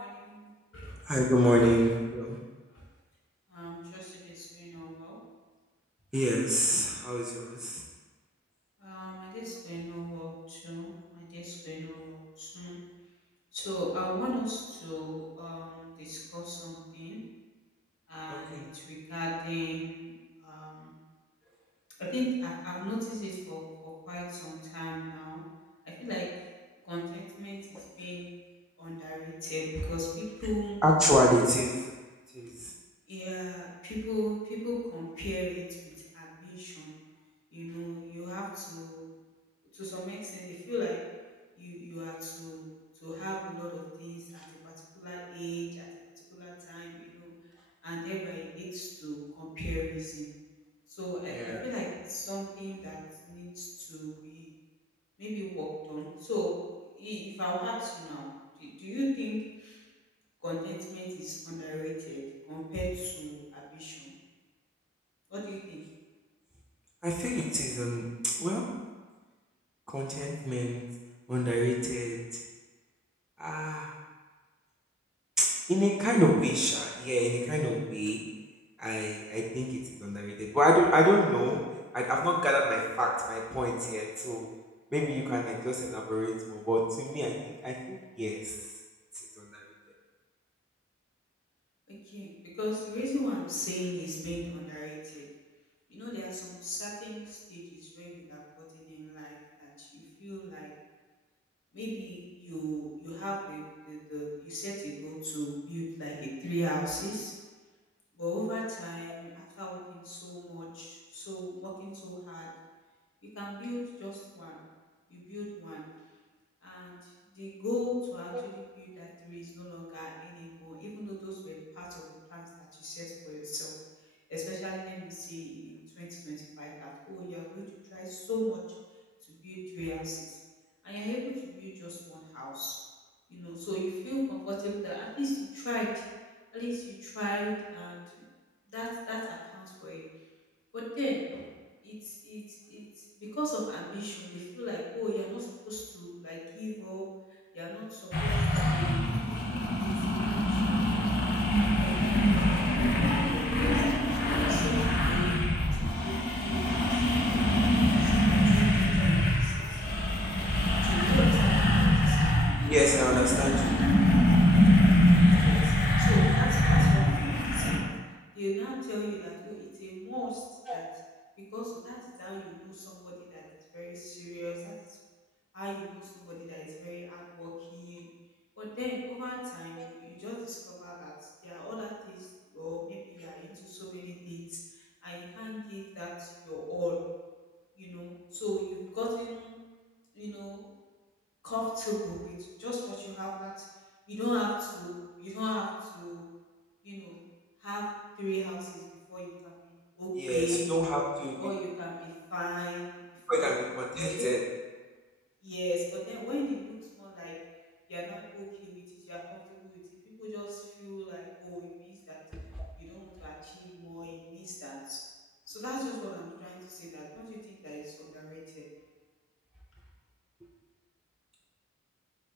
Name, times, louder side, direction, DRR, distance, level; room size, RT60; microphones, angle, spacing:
voice 1, 0.0-1.0 1.6-1.7 2.7-2.8 3.5-5.2 8.8-12.8 13.5-17.2 18.1-20.1 20.4-20.9 22.0-25.4 25.8-26.3 26.8-28.3 28.8-30.8 33.1-36.9 37.5-39.1 39.7-41.0 41.6-42.7 43.0-45.8 46.3-47.3 47.8-50.3 50.9-53.0 53.2-54.5 55.2-56.6 57.0-59.8 60.4-64.1 65.3-65.8 91.9-95.3 95.9-100.7 101.7-107.3 108.1-112.5 113.3-114.6 115.1-115.9 116.6-122.0 122.3-123.7 124.3-127.6 127.9-128.6 129.3-130.4 130.8-132.8 133.3-136.0 136.5-138.0 138.7-140.0 140.7-141.5 141.8-142.4 142.7-151.0 151.6-155.3 155.8-157.3 157.7-159.8 160.8-162.5 165.3-167.9 168.3-170.4 170.7-170.8 171.5-173.4 173.7-175.0 175.5-178.1 178.6-182.3 182.5-187.0 187.8-189.6 190.1-190.6 191.4-193.7 194.1-196.3 196.8-197.2 197.6-197.9 198.2-198.8 199.1-200.6 201.4-203.5 204.0-204.1 205.4-207.3 207.9-208.8 209.1-209.8 210.0-212.2 212.8-215.0 215.5-218.7, equal, 85° left, -4 dB, 1.0 m, -38 dB
voice 2, 1.0-2.4 6.1-7.8 18.3-18.7 30.8-31.9 32.3-32.7 51.3-51.6 67.0-68.6 69.9-70.8 71.3-72.2 73.4-73.9 75.4-78.2 78.8-81.6 81.9-84.5 84.9-88.5 89.4-89.7 118.3-118.4 162.6-163.8 170.7-170.8 179.8-179.9 200.2-201.4 203.3-204.4, equal, 5° right, -3 dB, 0.3 m, -28 dB
sound 1, 148.1-167.8, left 1 dB, 50° left, 0.5 m, -24 dB
3.8 x 2.7 x 3.2 m, 1.3 s
head